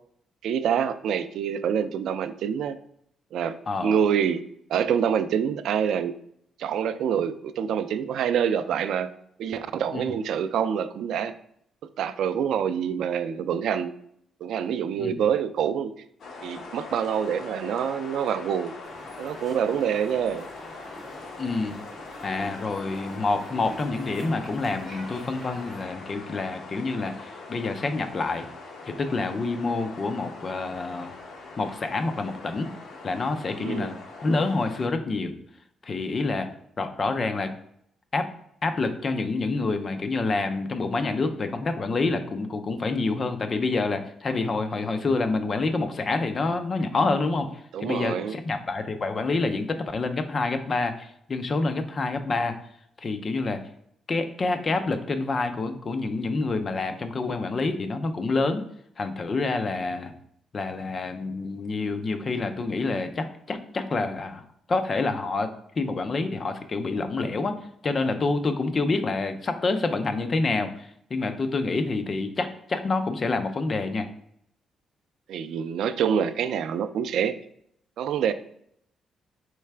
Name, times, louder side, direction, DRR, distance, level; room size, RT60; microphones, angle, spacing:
voice 1, 0.4-2.8 3.3-3.6 3.8-4.4 4.7-6.1 6.6-9.1 9.4-11.3 11.8-13.9 14.4-15.9 16.4-18.7 19.2-20.5 33.6-33.9 47.7-48.4 75.3-77.4 78.0-78.3, right 8 dB, 75° right, 12 dB, 0.3 m, -26 dB
voice 2, 3.7-4.0 9.9-10.2 14.9-15.1 21.4-21.8 22.2-28.5 28.8-31.1 31.6-32.7 33.0-34.0 34.2-35.3 35.8-36.5 36.8-37.5 38.1-38.3 38.6-52.5 53.0-53.6 54.1-58.6 59.0-60.1 60.5-65.5 65.8-67.5 67.8-74.1, left 3 dB, 30° left, 8 dB, 0.4 m, -27 dB
sound 1, 16.2-34.9, left 3 dB, 60° left, 0.8 m, -42 dB
sound 2, 18.8-25.8, right 1 dB, 15° right, 1.1 m, -47 dB
4.6 x 3.2 x 3.3 m, 0.70 s
cardioid pair, 160°, 0 cm